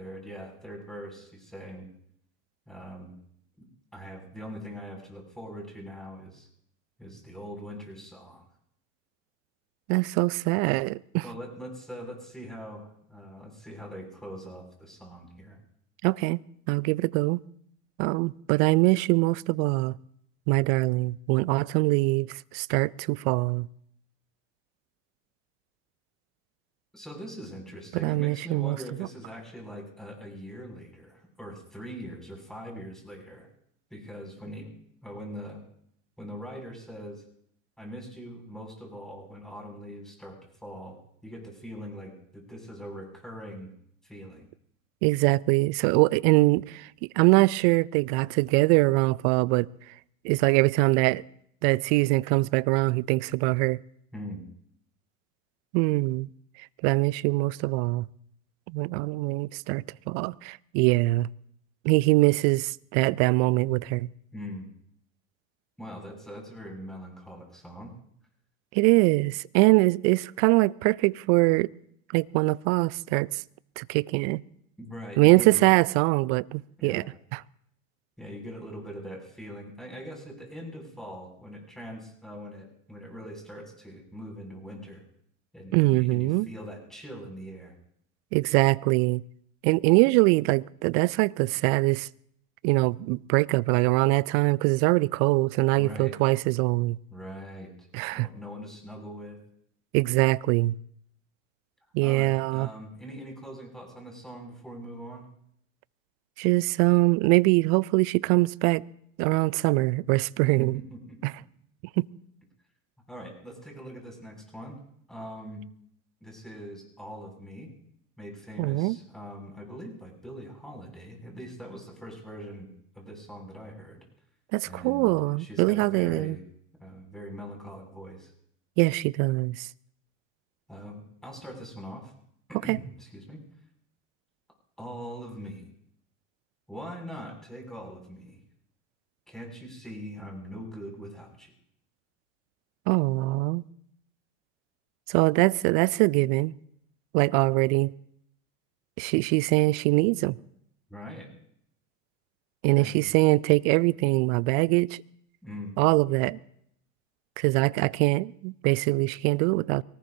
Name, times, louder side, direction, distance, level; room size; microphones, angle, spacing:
voice 1, 0.0-1.9 2.7-3.1 3.9-6.5 7.0-8.4 11.2-15.6 26.9-33.5 33.9-34.7 35.0-35.6 36.2-37.2 37.8-43.7 44.0-44.5 54.1-54.4 64.3-64.7 65.8-67.9 74.8-75.7 76.8-77.1 78.2-85.0 85.5-87.7 95.8-96.2 97.1-99.4 102.0-105.3 110.6-111.3 113.1-114.8 115.1-115.7 116.2-117.7 118.2-122.7 122.9-124.0 124.6-126.4 126.8-128.3 130.7-132.1 132.5-133.4 134.8-135.7 136.7-138.4 139.3-141.5 150.9-151.3 152.7-153.1 155.4-155.7, equal, ahead, 6.7 m, -42 dB
voice 2, 9.9-11.2 16.0-16.4 16.7-17.4 18.0-19.9 20.5-23.7 27.9-28.8 45.0-46.9 47.2-49.7 50.2-51.2 51.6-53.8 55.7-56.3 56.8-58.1 58.7-61.3 61.8-64.1 68.7-71.7 72.1-73.4 73.8-74.4 75.2-77.0 77.3-77.4 85.7-86.5 88.3-89.2 89.6-92.1 92.6-97.0 97.9-98.3 99.9-100.8 101.9-102.7 106.4-108.8 109.2-110.8 111.2-111.3 112.0-112.1 118.6-119.0 124.5-126.3 128.8-129.7 132.7-132.8 142.9-143.6 145.1-146.5 147.1-147.9 149.0-150.4 152.6-155.0 155.8-156.4 157.4-159.8, right 23 dB, 50° right, 0.5 m, -23 dB
23.5 x 19.0 x 2.8 m
hypercardioid pair, 90°, 40 cm